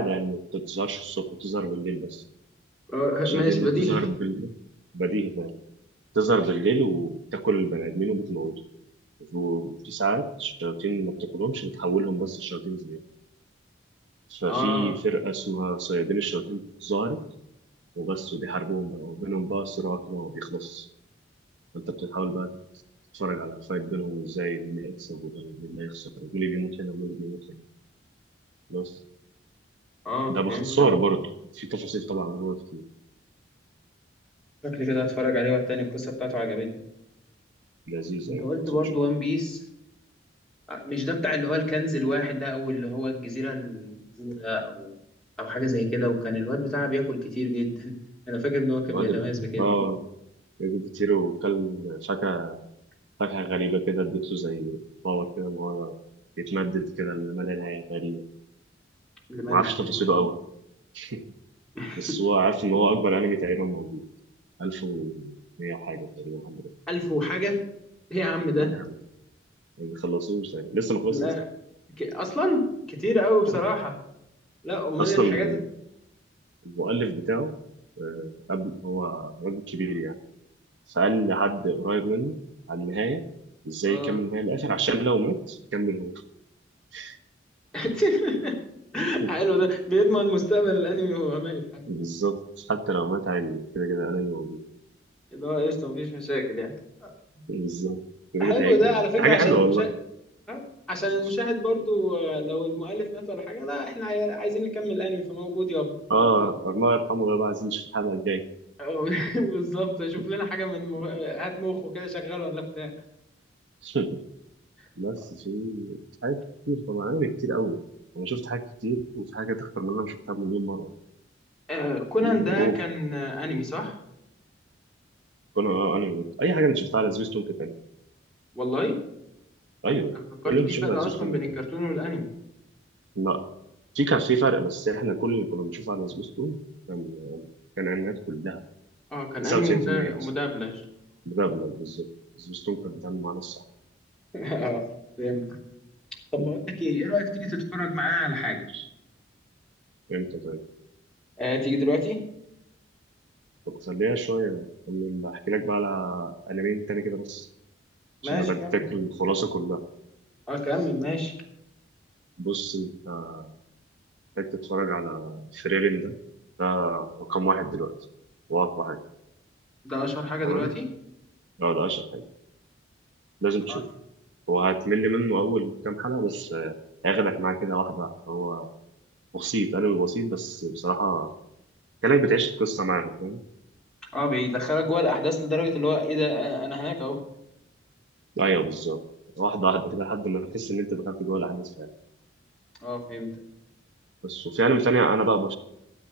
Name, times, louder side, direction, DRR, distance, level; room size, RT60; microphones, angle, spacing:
voice 1, 0.0-2.2 3.2-4.5 4.9-5.5 6.1-8.6 9.3-13.0 14.3-17.2 18.0-20.8 21.7-22.5 23.1-27.6 28.7-28.9 30.3-31.2 31.6-32.8 37.9-38.8 48.9-49.2 49.6-50.0 50.6-52.6 53.2-55.9 56.4-58.2 59.5-60.4 60.9-61.2 62.0-64.0 64.6-66.7 68.6-68.9 69.8-71.2 73.5-73.6 75.0-75.6 76.6-77.5 78.0-80.1 80.9-82.4 82.7-83.2 83.6-86.1 86.9-87.2 91.9-94.6 97.5-98.0 98.3-99.8 106.1-108.4 113.8-114.2 115.0-116.4 116.7-117.8 118.2-120.9 122.2-122.8 125.6-127.7 129.8-130.2 130.4-131.4 133.2-133.4 133.9-136.6 136.9-137.4 137.8-138.6 139.4-140.2 141.3-142.1 142.4-143.6 148.7-148.8 150.1-150.6 153.7-157.5 158.2-159.8 162.4-163.5 164.4-166.1 166.6-167.9 168.5-169.0 170.4-170.7 171.6-172.2 173.4-173.8 174.5-176.7 177.0-178.7 179.3-181.3 182.0-183.4 188.4-189.0 189.4-191.9 194.2-195.6, right 3 dB, 80° right, 8 dB, 1.2 m, -27 dB
voice 2, 2.9-4.1 14.5-14.9 30.0-30.9 34.6-36.8 38.3-39.6 40.7-44.9 45.4-47.9 48.3-49.7 59.3-60.0 61.7-62.2 66.9-67.6 68.1-68.7 71.1-71.4 72.0-73.9 74.6-75.6 83.9-84.2 87.7-88.6 88.9-91.8 95.3-96.7 97.0-97.1 98.4-99.9 100.5-100.6 100.9-105.9 108.8-112.9 121.7-123.9 128.5-129.0 129.8-129.9 130.4-132.3 139.1-140.8 144.3-144.8 145.2-145.4 146.3-148.6 151.4-152.2 158.2-158.8 160.5-161.3 169.8-170.8 173.7-173.8 184.1-187.2 192.8-193.3, left 1 dB, 5° left, -3 dB, 3.3 m, -27 dB
13.5 x 8.4 x 7.2 m, 0.80 s
head